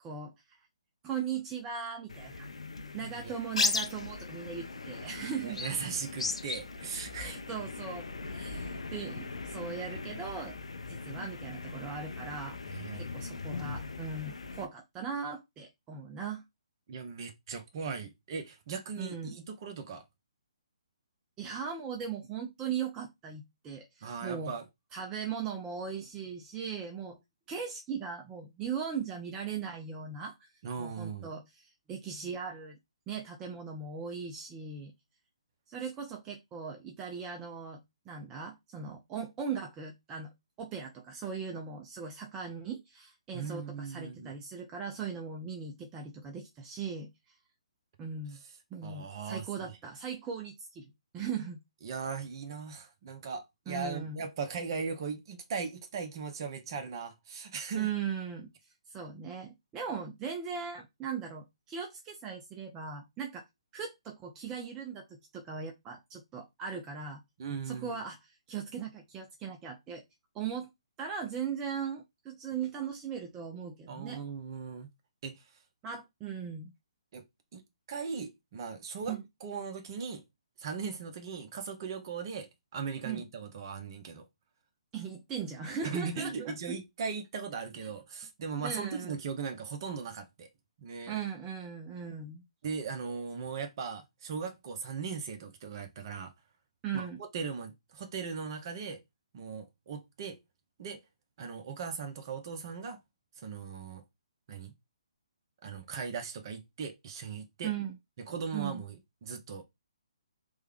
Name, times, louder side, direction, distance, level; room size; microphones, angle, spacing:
voice 1, 0.0-0.3 1.0-2.5 2.9-5.6 7.2-12.6 12.9-16.4 19.0-19.4 21.4-24.5 24.9-27.2 27.5-30.5 30.8-32.8 33.1-34.9 35.7-40.3 40.6-47.4 48.0-48.4 48.7-50.9 51.1-51.6 53.7-54.2 57.7-58.5 58.9-63.4 63.7-67.2 67.7-70.0 70.3-70.7 71.0-74.2 75.8-76.7 79.0-79.2 83.0-83.3 84.9-86.7 87.8-87.9 88.6-89.2 91.1-92.4 96.8-97.2 107.6-108.0 108.5-108.8, right 6 dB, 20° right, 0.4 m, -38 dB
sound 1, 2.1-14.7, left 4 dB, 80° left, 0.5 m, -38 dB
voice 2, 5.4-7.3 12.7-13.1 16.9-20.0 24.0-24.7 30.6-31.3 43.3-44.3 48.8-49.4 51.8-57.9 67.4-68.0 73.9-74.9 75.2-75.4 77.1-77.2 77.5-77.6 77.9-80.2 80.6-84.3 85.8-90.5 90.8-91.1 92.6-96.3 96.9-99.0 99.3-100.4 100.8-101.0 101.4-103.0 103.4-104.0 104.5-104.7 105.6-107.7 108.2-109.6, right 5 dB, 45° right, 0.8 m, -38 dB
3.3 x 2.2 x 3.5 m
hypercardioid pair, 145°, 3 cm